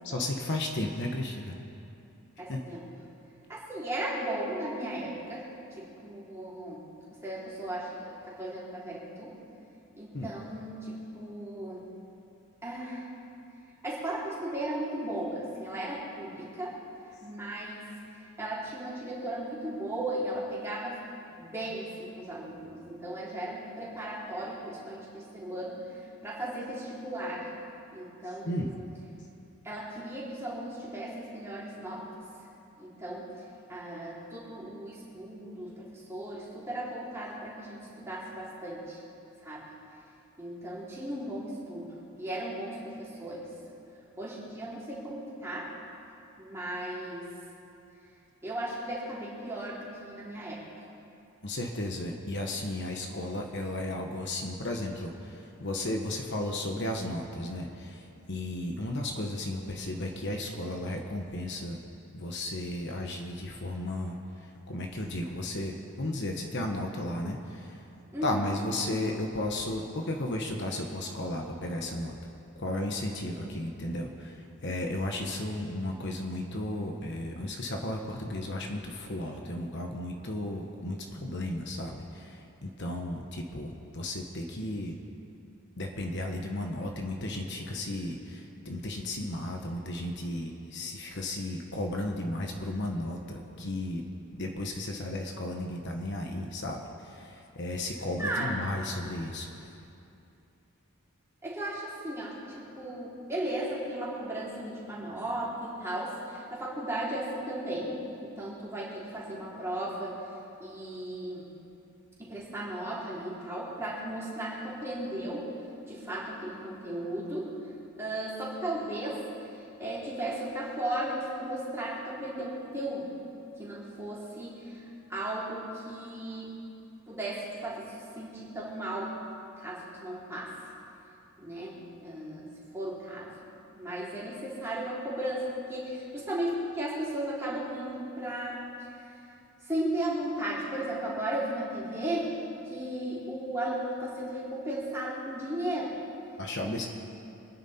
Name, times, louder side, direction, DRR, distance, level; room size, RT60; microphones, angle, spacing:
voice 1, 0.0-1.6 2.5-2.6 10.1-10.3 28.4-28.8 51.4-61.8 62.1-67.8 68.2-72.3 72.6-85.0 85.8-94.0 94.3-99.7 146.4-146.9, left 1 dB, 50° left, 2 dB, 1.2 m, -34 dB
voice 2, 2.4-2.8 3.5-5.4 5.8-6.9 7.2-9.3 9.9-11.9 12.6-13.1 13.8-16.8 17.2-17.9 18.1-21.0 21.3-25.8 26.2-27.5 27.9-28.8 29.6-32.0 32.8-33.3 33.7-39.0 39.4-39.6 40.4-43.5 44.2-45.7 46.4-47.4 48.4-50.7 68.1-68.6 73.2-73.5 98.2-98.5 101.4-110.2 110.6-111.5 112.2-115.5 115.9-117.5 118.0-119.3 119.5-123.1 123.6-124.8 125.1-126.6 127.1-129.1 129.6-130.5 131.4-133.3 133.7-139.0 139.6-142.4 142.6-145.9 146.6-146.9, right 1 dB, 10° right, -7 dB, 3.3 m, -36 dB
25.0 x 10.5 x 4.3 m, 2.7 s
head